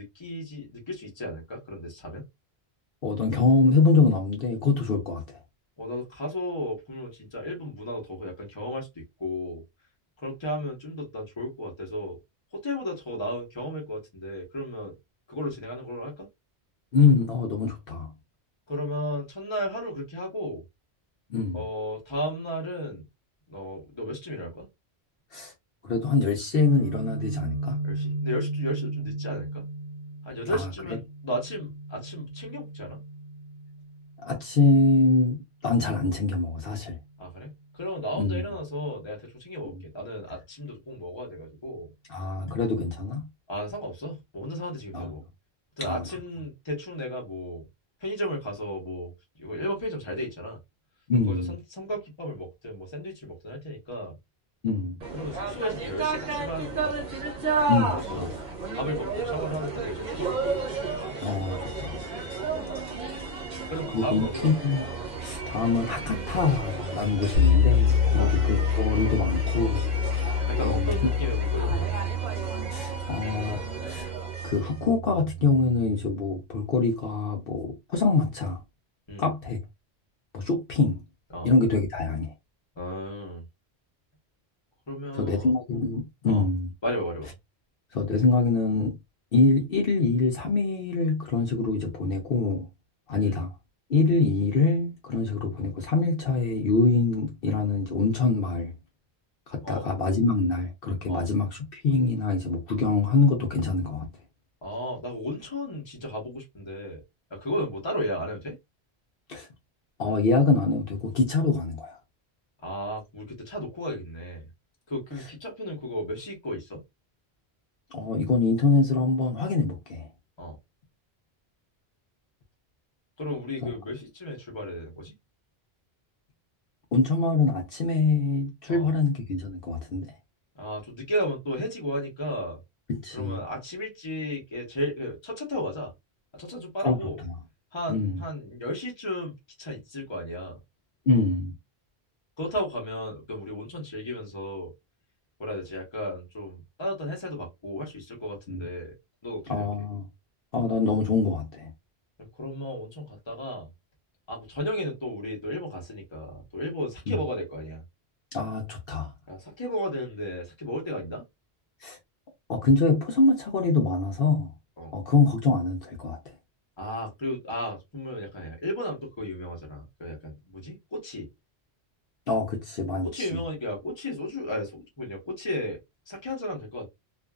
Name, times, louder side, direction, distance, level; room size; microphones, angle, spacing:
voice 1, 0.0-2.3 5.8-9.6 10.2-12.2 12.5-14.9 15.3-16.3 18.7-20.6 21.5-23.1 23.5-24.7 27.8-29.6 30.2-33.0 37.2-41.9 43.5-45.2 45.8-47.7 48.0-49.1 49.4-50.6 51.3-54.2 55.1-57.0 57.9-58.3 58.6-60.6 63.7-64.7 68.2-68.3 70.5-71.9 79.1-79.3 81.3-81.5 82.8-83.4 84.9-85.5 86.3-86.5 86.8-87.3 93.2-93.4 99.6-99.9 101.1-101.3 104.6-107.0 107.3-108.6 112.6-114.5 114.9-116.8 120.4-120.6 123.2-125.1 128.7-128.9 130.5-132.6 133.1-135.9 136.3-137.2 137.7-140.6 142.4-144.7 145.4-149.0 149.2-149.7 152.2-153.7 154.3-157.8 159.3-161.2 164.8-164.9 166.8-171.3 173.0-175.8 176.1-176.8, equal, 25° left, 0.9 m, -34 dB
voice 2, 3.0-5.4 16.9-18.1 21.3-21.6 25.3-25.5 25.8-27.8 30.5-30.7 34.2-37.0 38.2-38.4 39.6-39.8 42.1-43.3 44.9-45.1 45.8-46.0 51.1-51.5 54.6-55.0 57.7-58.3 61.2-62.0 63.9-64.8 65.2-69.8 70.6-70.9 72.7-74.1 74.4-78.6 79.2-79.6 80.3-81.0 81.4-82.3 85.1-86.7 87.9-89.0 89.3-92.7 93.1-93.5 93.9-98.7 99.5-104.1 109.3-109.5 110.0-112.0 117.9-120.1 123.6-123.7 126.9-130.1 132.9-133.4 136.8-137.0 137.3-137.4 137.9-138.2 141.1-141.5 148.5-148.7 149.5-150.0 150.5-151.7 157.1-157.2 158.3-159.1 161.8-162.0 162.5-164.5 164.9-166.2 172.3-173.4, left 3 dB, 65° left, 0.8 m, -24 dB
Guitar, 26.5-34.4, right 2 dB, 85° right, 0.9 m, -34 dB
sound 1, 55.0-74.8, right 3 dB, 45° right, 1.0 m, -33 dB
sound 2, 67.3-76.1, left 6 dB, 90° left, 0.9 m, -26 dB
2.5 x 2.5 x 2.3 m
omnidirectional pair, 1.1 m